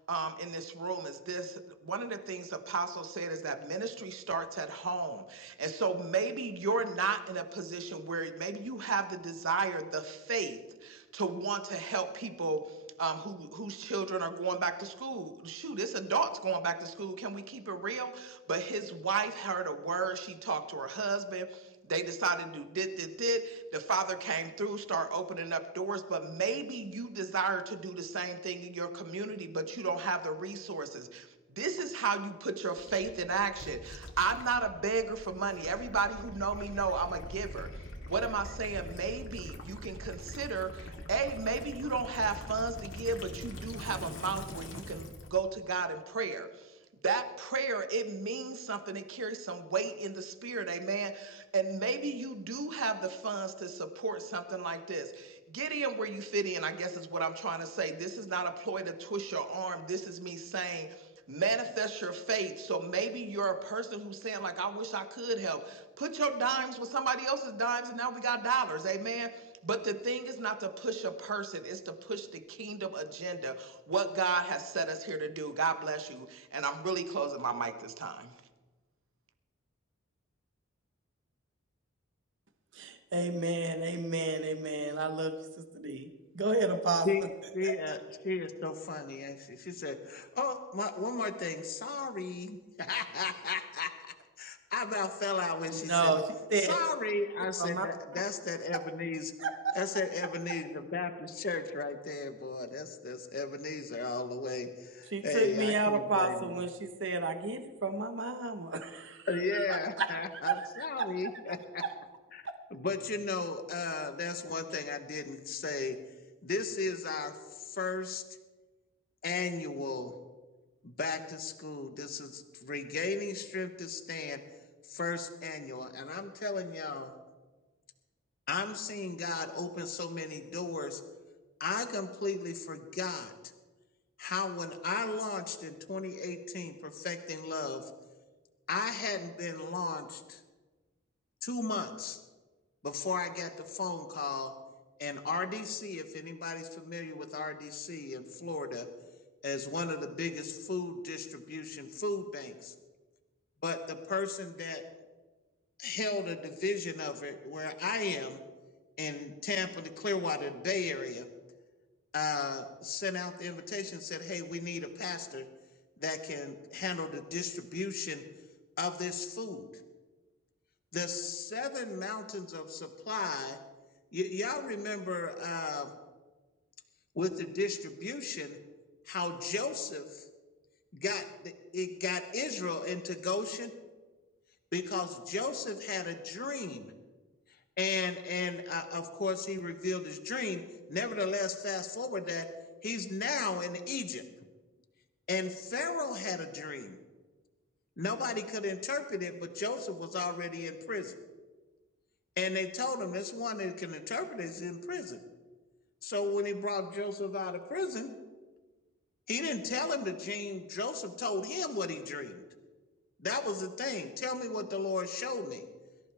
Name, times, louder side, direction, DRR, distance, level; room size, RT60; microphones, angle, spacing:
voice 1, 0.1-12.6 13.0-37.7 38.0-46.7 47.0-60.9 61.3-78.3, right 4 dB, 85° right, 10 dB, 1.0 m, -33 dB
Gurgling / Liquid, 32.8-45.4, left 1 dB, 65° left, 2.1 m, -44 dB
voice 2, 82.7-86.1 86.3-87.3 87.6-87.9 95.7-96.2 96.5-96.7 97.6-97.9 99.4-99.8 105.1-109.2 109.5-110.1 110.5-111.1 111.8-111.9 112.4-112.5, right 3 dB, 65° right, 8 dB, 1.2 m, -31 dB
voice 3, 87.5-88.0 88.2-96.1 96.5-99.3 99.7-106.5 109.3-111.8 112.3-116.0 116.4-118.2 119.2-120.1 120.8-124.4 124.9-127.1 128.5-131.0 131.6-133.3 134.2-137.9 138.7-140.4 141.4-142.2 142.8-144.5 145.0-148.9 149.4-152.7 153.6-154.8 155.8-158.4 159.0-161.3 162.1-165.5 166.0-168.2 168.8-169.7 170.9-173.6 174.1-175.9 177.1-178.6 179.1-180.2 180.9-183.7 184.7-186.9 187.8-192.5 192.8-194.2 195.3-197.0 198.0-201.2 202.4-205.2 206.0-208.1 209.3-212.4 213.2-215.6, left 4 dB, 45° left, 8 dB, 1.0 m, -35 dB
22.5 x 14.0 x 3.5 m, 1.2 s
head